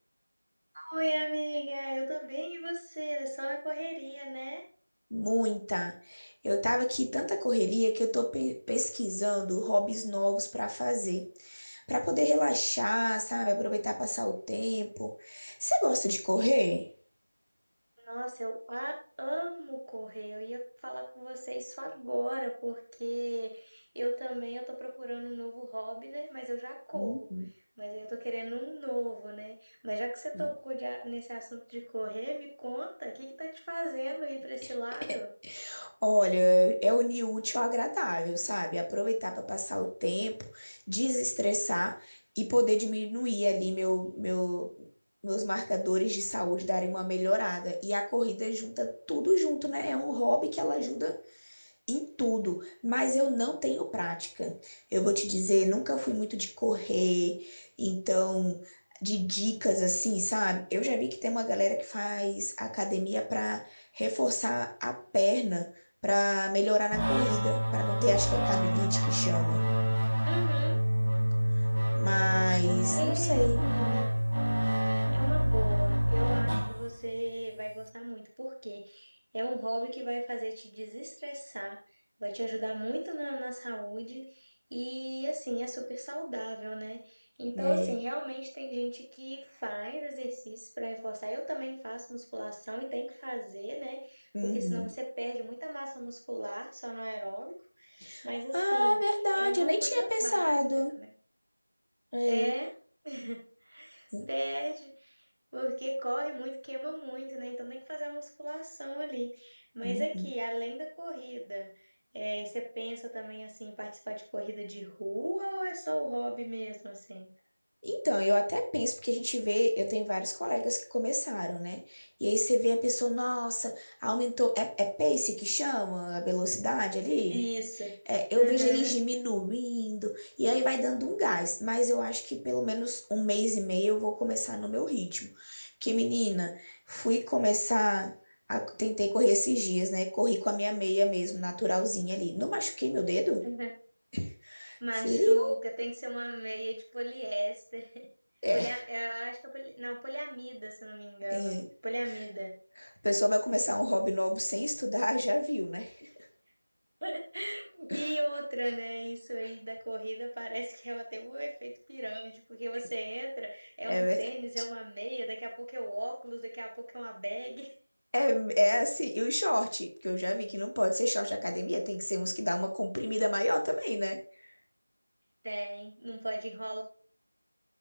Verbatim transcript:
Oi, amiga, eu tô bem e você? Só na correria, né? Muita. Eu tava aqui tanta correria que eu tô pe- pesquisando hobbies novos pra fazer, pra poder relaxar, sabe, aproveitar passar o tempo. Você gosta de correr? Nossa, eu a- amo correr. Eu ia falar com você isso agora, porque eu também eu tô procurando um novo hobby, né? Mas eu já corro. Uhum. Mas eu tô querendo um novo, né? Mas já que você tocou já nesse assunto de correr, me conta, o que que tá te fazendo ir pra esse lado? Olha, é unir o útil ao agradável, sabe? Aproveitar para passar o tempo, desestressar e poder diminuir ali meu, meu, meus marcadores de saúde darem uma melhorada. E a corrida junta tudo junto, né? É um hobby que ela ajuda em tudo, mas eu não tenho prática. Eu vou te dizer, nunca fui muito de correr, então, de dicas assim, sabe? Eu já vi que tem uma galera que faz academia para reforçar a perna, para melhorar na corrida, para não ter, acho que é canelite que chama. Uhum. Mas não sei. É. É uma boa. Eu acho que você vai gostar muito, porque é um hobby que vai fazer te desestressar, vai te ajudar muito na, na saúde e, assim, é super saudável, né? Então, assim, É. realmente tem gente que faz exercícios para reforçar. Eu também faço musculação e tem que fazer, né? Porque senão Uhum. você perde muita massa muscular só no aeróbico. Mas, Ah, assim, é verdade, eu uma nem tinha coisa básica pensado. também. É. É, perde. Porque corre muito, queima muito, né? Então tem que fazer uma musculação ali. Mas Uhum. aqui, além da corrida, é, você pensa também assim em participar de corrida de rua ou é só o hobby mesmo, assim? Então, eu até penso, porque a gente vê, eu tenho vários colegas que começaram, né? E aí você vê a pessoa, nossa, aumentou, é, é pace que chama a velocidade ali? Isso. É, eu vejo eles Uhum. diminuindo, e aí vai dando um gás. Mas eu acho que pelo menos um mês e meio eu vou começar no meu ritmo. Porque, menina, fui começar, a, tentei correr esses dias, né? Corri com a minha meia mesmo, naturalzinha ali. Não machuquei meu dedo? Uhum. Fio. Machuca, tem que ser uma meia de poliéster. Polia, eu acho que é poli, não, poliamida, se eu não me engano. É. Poliamida. A pessoa vai começar um hobby novo sem estudar, já viu, né? E outra, né? Isso aí da corrida parece que é até o efeito pirâmide, porque você entra, é É um tênis, é verdade. uma meia, daqui a pouco é o óculos, daqui a pouco é uma bag. É, é assim, e o short, porque eu já vi que não pode ser short de academia, tem que ser uns que dá uma comprimida maior também, né? Tem, não pode enrolar.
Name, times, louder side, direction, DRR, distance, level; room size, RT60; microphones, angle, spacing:
voice 1, 0.7-4.6 18.0-27.3 27.8-35.3 70.2-70.8 72.9-74.1 74.8-81.8 82.2-99.1 99.4-100.7 101.0-101.1 102.3-102.7 103.0-105.2 105.5-117.3 127.1-127.9 128.4-129.0 143.4-143.7 144.8-148.1 148.5-152.5 157.0-167.7 175.4-176.8, right 1 dB, 45° right, 1 dB, 1.8 m, -37 dB
voice 2, 5.1-16.9 26.9-27.5 30.3-30.4 35.1-35.2 35.5-44.7 45.2-51.1 51.4-65.7 66.0-69.6 72.0-73.6 87.6-87.9 94.3-94.9 98.0-98.3 98.5-100.9 102.1-102.5 104.1-104.3 109.8-110.3 117.8-127.4 128.1-138.1 138.5-143.4 144.1-144.8 145.0-145.6 148.4-148.7 151.3-151.7 153.0-156.1 157.9-158.1 163.9-164.2 168.1-174.2, equal, 70° left, 4 dB, 1.7 m, -29 dB
sound 1, 66.9-77.2, equal, 80° right, 0.7 m, -27 dB
11.0 x 5.3 x 2.5 m, 0.41 s
figure-of-eight pair, 180°, 0 cm